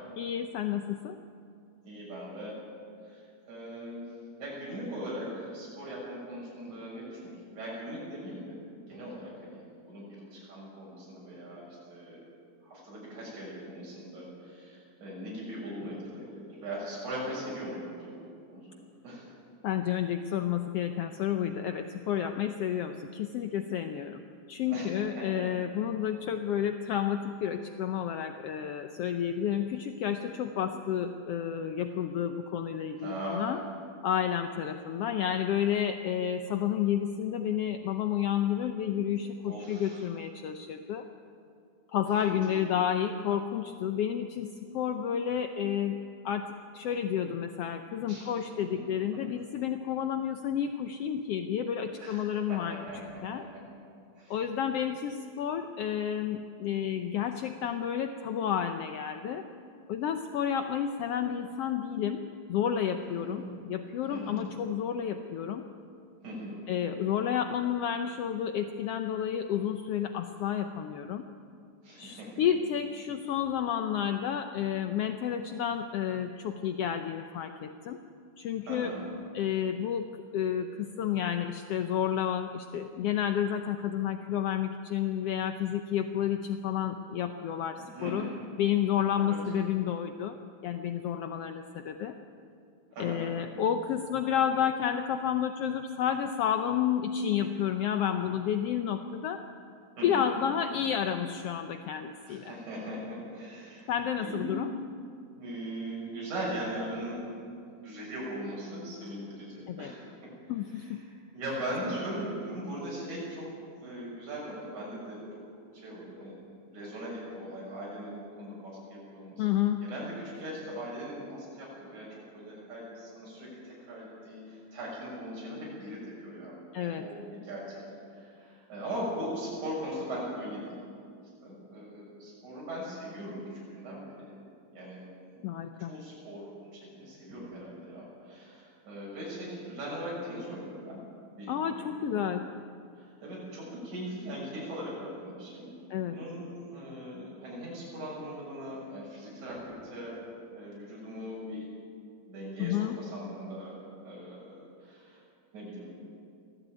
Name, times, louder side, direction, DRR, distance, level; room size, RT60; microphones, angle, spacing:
voice 1, 0.2-1.2 19.6-24.2 24.5-33.6 34.0-41.0 41.9-46.0 46.2-46.5 46.7-52.8 53.2-53.4 54.3-59.4 59.9-62.2 62.5-65.6 66.7-71.2 72.0-78.0 78.4-78.9 79.3-80.1 80.3-88.2 88.6-90.4 90.6-92.1 93.0-99.4 100.0-102.6 103.9-104.7 109.7-109.9 110.5-111.0 119.4-119.8 126.7-127.1 135.4-135.9 141.5-142.4 145.9-146.2 152.6-153.0, left 9 dB, 75° left, 7 dB, 1.4 m, -30 dB
voice 2, 1.9-2.5 3.0-4.1 4.4-8.4 8.9-9.6 9.9-11.6 11.9-12.2 12.6-18.2 18.5-18.7 19.0-19.3 24.7-25.6 33.0-33.5 39.5-40.1 42.2-42.6 48.0-49.0 52.0-53.0 53.3-53.4 54.2-54.4 63.1-63.5 64.1-64.5 66.2-66.6 71.8-72.3 78.6-79.0 87.8-88.4 89.2-89.4 92.9-93.3 100.0-100.3 102.2-104.7 105.4-107.3 107.8-110.3 110.7-113.5 113.7-115.4 115.7-116.4 116.7-119.5 119.8-126.5 126.8-127.8 128.1-130.8 131.4-134.3 134.7-135.0 135.3-141.1 141.4-142.1 143.0-145.7 146.1-150.2 150.5-151.7 152.3-153.7 154.0-154.5 154.8-155.2 155.5-155.9, equal, 65° right, -5 dB, 8.2 m, -40 dB
24.0 x 16.5 x 9.1 m, 2.4 s
omnidirectional pair, 3.7 m